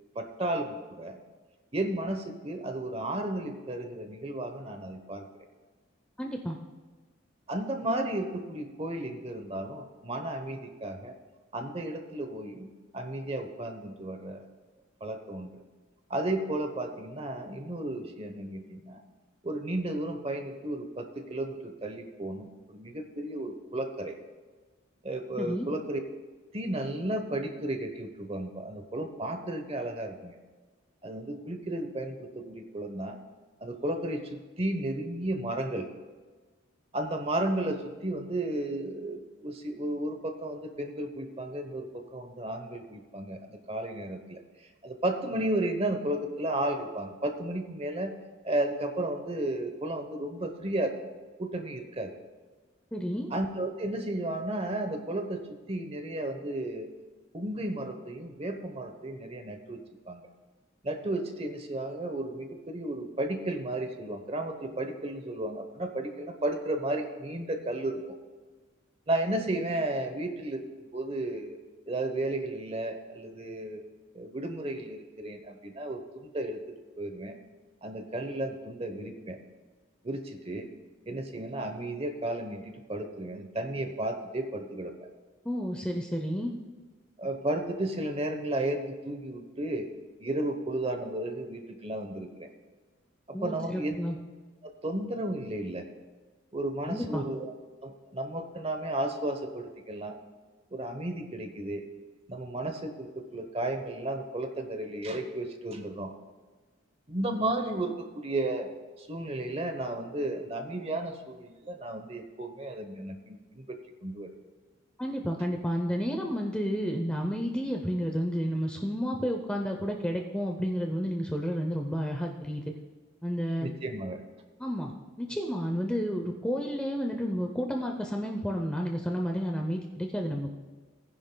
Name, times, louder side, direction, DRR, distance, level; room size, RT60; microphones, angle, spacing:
voice 1, 0.1-1.2 1.7-5.3 7.5-11.1 11.5-12.7 12.9-14.4 15.0-15.6 16.1-19.0 19.4-24.2 25.0-26.0 26.5-30.4 31.0-33.2 33.6-35.9 36.9-44.4 44.8-48.1 48.4-51.0 51.4-52.2 53.3-55.4 55.7-56.9 57.3-59.8 60.1-60.2 60.8-68.0 69.1-71.6 71.9-73.8 74.1-76.6 77.0-77.3 77.8-79.4 80.0-80.7 81.1-85.1 87.2-89.9 90.2-92.5 93.3-94.0 94.6-95.9 96.5-97.5 97.8-100.1 100.7-101.8 102.3-106.1 107.1-108.7 109.0-113.7 114.0-114.4 123.6-124.2, right 1 dB, 30° right, 6 dB, 0.9 m, -33 dB
voice 2, 6.2-6.6 25.4-25.7 52.9-53.3 85.4-86.5 93.3-94.2 96.9-97.3 115.0-122.6 123.2-123.7 124.6-124.9 125.2-130.5, equal, 5° left, 2 dB, 0.6 m, -31 dB
19.0 x 10.0 x 2.3 m, 1.4 s
head